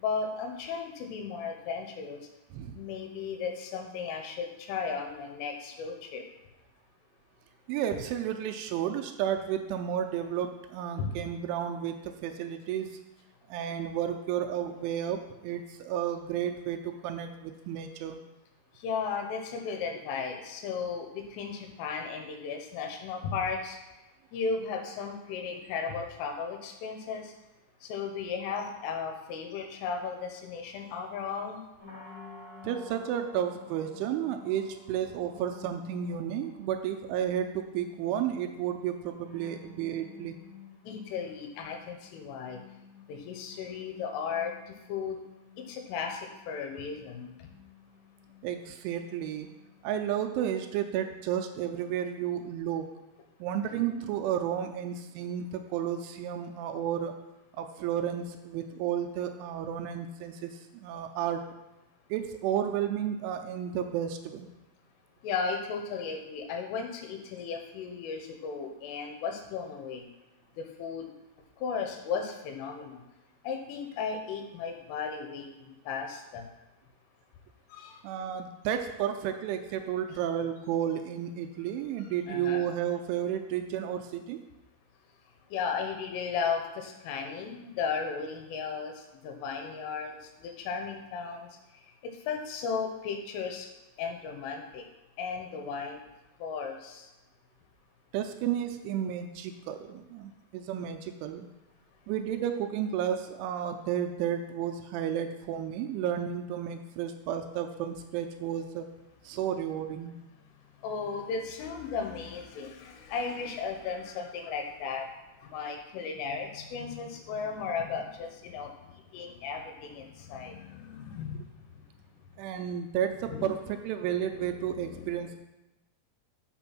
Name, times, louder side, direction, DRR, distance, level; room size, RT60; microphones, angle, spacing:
voice 1, 0.0-2.2 2.7-6.2 11.0-11.2 18.8-23.8 24.3-27.3 27.8-31.6 40.9-42.6 43.1-45.2 45.6-47.5 53.7-54.1 65.2-70.1 70.6-71.1 71.6-73.0 73.5-76.5 77.7-78.0 82.0-82.7 85.5-91.5 92.0-93.7 94.0-94.8 95.2-96.0 96.4-97.1 110.8-115.1 115.4-121.6 123.3-123.5 124.3-125.4, left 5 dB, 80° left, 4 dB, 3.5 m, -35 dB
voice 2, 7.7-13.0 13.5-18.2 32.6-40.4 48.4-49.5 49.8-52.9 53.4-57.1 57.6-61.4 62.1-64.5 78.0-84.4 98.1-101.5 102.1-108.9 109.2-110.1 122.4-125.4, right 9 dB, 85° right, 5 dB, 2.9 m, -32 dB
sound 1, 31.8-51.6, left 5 dB, 45° left, 1.6 m, -52 dB
6.8 x 6.2 x 5.9 m, 1.0 s
omnidirectional pair, 5.7 m